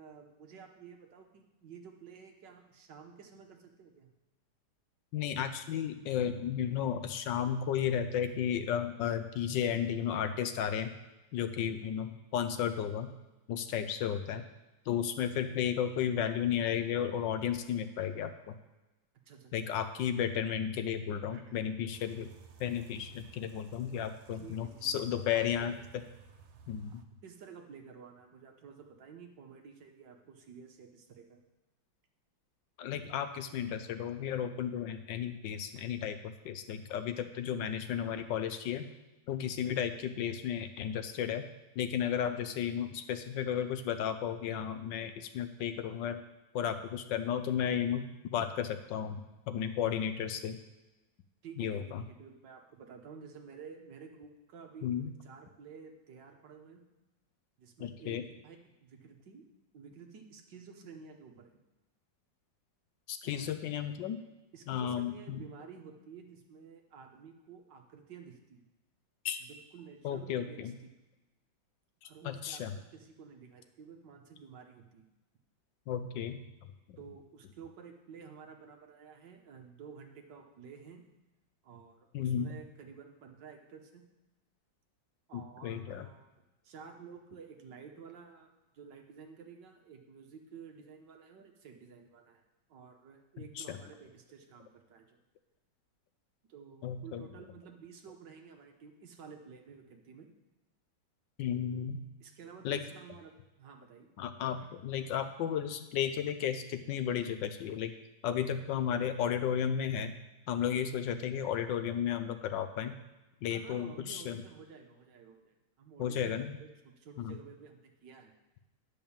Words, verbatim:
मुझे आप ये बताओ कि ये जो प्ले है क्या हम शाम के समय कर सकते हैं क्या? नहीं, एक्चुअली यू नो शाम को ये रहता है कि DJ and you know artist आ रहे हैं जो कि यू नो कॉन्सर्ट होगा, उस टाइप से होता है, तो उसमें फिर प्ले का कोई वैल्यू नहीं आएगी और ऑडियंस नहीं मिल पाएगी आपको। अच्छा अच्छा। लाइक आपकी बेटरमेंट के लिए बोल रहा हूँ, बेनिफिशियल बेनिफिशियल के लिए बोल रहा हूँ कि आपको यू नो दोपहर या किस तरह का प्ले करवाना है मुझे आप थोड़ा सा बताएंगे? कॉमेडी चाहिए आपको, सीरियस या किस तरह का? लाइक like, आप किस में इंटरेस्टेड हो? We are open to any place, any type of place. Like अभी तक तो जो मैनेजमेंट हमारी कॉलेज की है वो किसी भी टाइप के प्लेस में इंटरेस्टेड है, लेकिन अगर आप जैसे यू नो स्पेसिफिक अगर कुछ बता पाओ कि हाँ मैं इसमें प्ले करूँगा और आपको कुछ करना हो तो मैं यू नो बात कर सकता हूँ अपने कोऑर्डिनेटर से। ये होगा। मैं आपको बताता हूँ, जैसे मेरे मेरे ग्रुप का अभी चार प्ले तैयार पड़े हुए हैं, जिसमें विकृति विकृति स्किज़ोफ्रेनिया के ऊपर है। स्किज़ोफ्रेनिया मतलब स्किज़ोफ्रेनिया बीमारी होती है जिसमें आदमी को आकृतियां दिखती हैं, बिल्कुल नेचुरल। Okay okay. अच्छा। किसी को नहीं दिखाती, वो एक मानसिक बीमारी होती है। ओके। तो उसके ऊपर एक प्ले हमारा बराबर आया है, दो घंटे का प्ले है और उसमें करीबन पंद्रह एक्टर्स हैं और चार लोग, एक लाइट वाला जो लाइट डिजाइन करेगा, एक म्यूजिक डिजाइन वाला है और एक सेट डिजाइन वाला है और एक जो हमारे बैक स्टेज काम करता है जो। तो कुल टोटल मतलब बीस लोग रहेंगे हमारी टीम इस वाले प्ले में, विकृति में। इसके अलावा लाइक हाँ बताइए आप लाइक आपको इस प्ले के लिए कैसे कितनी बड़ी जगह चाहिए? लाइक अभी तक तो हमारे ऑडिटोरियम में है, हम लोग ये सोच रहे थे कि ऑडिटोरियम में हम लोग करा पाए प्ले, तो कुछ हो जाएगा हो जाएगा हो जाएगा हो जाएगा ना। छोटी छोटी जगह पे हमने किया है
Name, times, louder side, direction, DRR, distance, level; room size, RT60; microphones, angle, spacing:
voice 1, 0.0-4.1 19.2-19.8 21.3-21.8 24.3-25.7 27.2-31.4 51.4-56.8 57.6-59.4 59.7-61.5 63.2-63.5 64.5-68.7 69.5-70.9 72.0-72.6 72.9-75.0 77.0-81.0 81.6-84.0 85.3-86.3 86.6-92.4 92.7-95.2 96.5-100.3 102.2-104.1 104.5-104.7 113.5-116.3 116.6-118.3, right 6 dB, 65° right, 3 dB, 1.7 m, -52 dB
voice 2, 5.1-10.9 11.3-13.2 13.5-14.4 14.9-18.5 19.5-22.3 22.6-25.7 26.7-27.0 32.8-38.8 39.3-41.5 41.8-46.2 46.5-49.2 49.5-50.6 51.6-52.0 54.8-55.1 57.8-58.2 63.1-64.2 64.7-65.4 69.2-69.4 70.0-70.7 72.2-72.7 75.9-76.4 82.1-82.5 85.3-86.1 93.6-93.8 96.8-97.2 101.4-102.0 102.6-102.8 104.2-107.9 108.2-110.1 110.5-113.0 113.4-114.4 116.0-116.6 117.2-117.3, left 9 dB, 75° left, 9 dB, 1.3 m, -33 dB
sound 1, 21.9-27.0, right 6 dB, 85° right, 1.6 m, -56 dB
10.5 x 5.1 x 7.1 m, 1.1 s
omnidirectional pair, 2.1 m